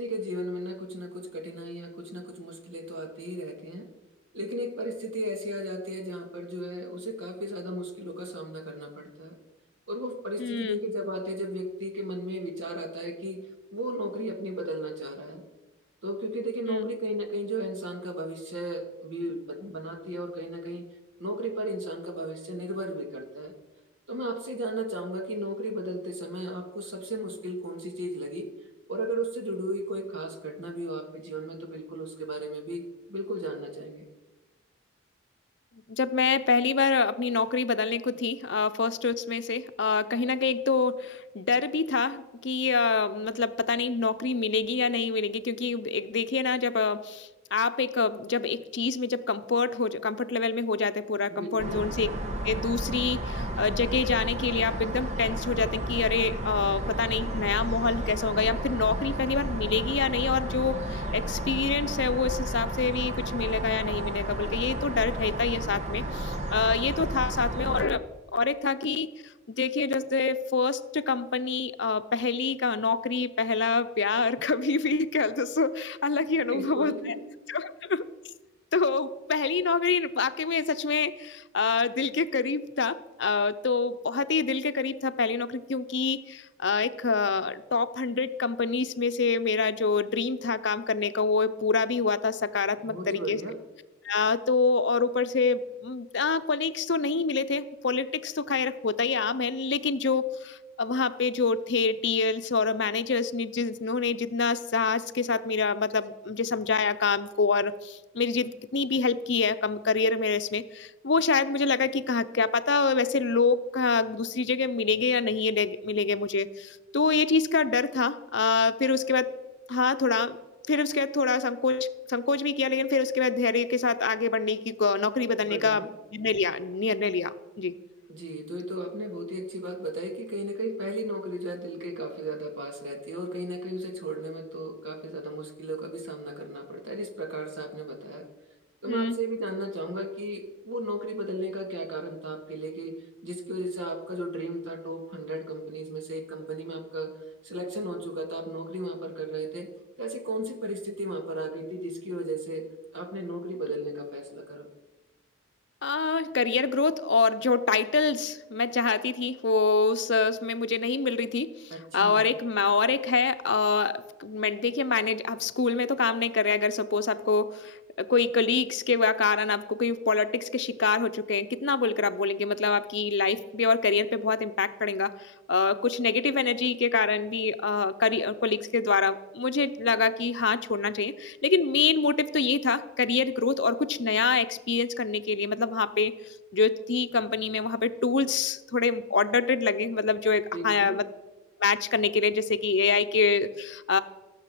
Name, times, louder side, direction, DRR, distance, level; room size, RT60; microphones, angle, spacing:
voice 1, 0.0-3.9 4.3-9.3 9.9-13.4 13.7-15.4 16.0-20.8 21.2-23.5 24.1-28.5 28.9-32.8 33.1-34.0 51.3-51.8 76.5-77.1 92.9-93.6 125.5-125.9 128.1-138.3 138.8-142.9 143.2-147.1 147.4-149.7 150.0-152.6 152.9-154.7 161.7-162.2 190.5-191.0, right 1 dB, 85° right, 5 dB, 2.2 m, -34 dB
voice 2, 10.4-10.8 16.7-16.9 35.9-52.1 52.4-68.1 68.3-69.1 69.5-77.2 77.5-78.0 78.7-93.4 94.0-119.3 119.7-120.4 120.7-125.8 126.1-127.7 138.9-139.2 155.8-186.1 186.5-191.1 191.6-194.0, left 4 dB, 65° left, 13 dB, 0.7 m, -26 dB
sound 1, 51.6-67.9, right 1 dB, 35° right, 1.3 m, -32 dB
15.0 x 6.6 x 7.7 m, 1.2 s
head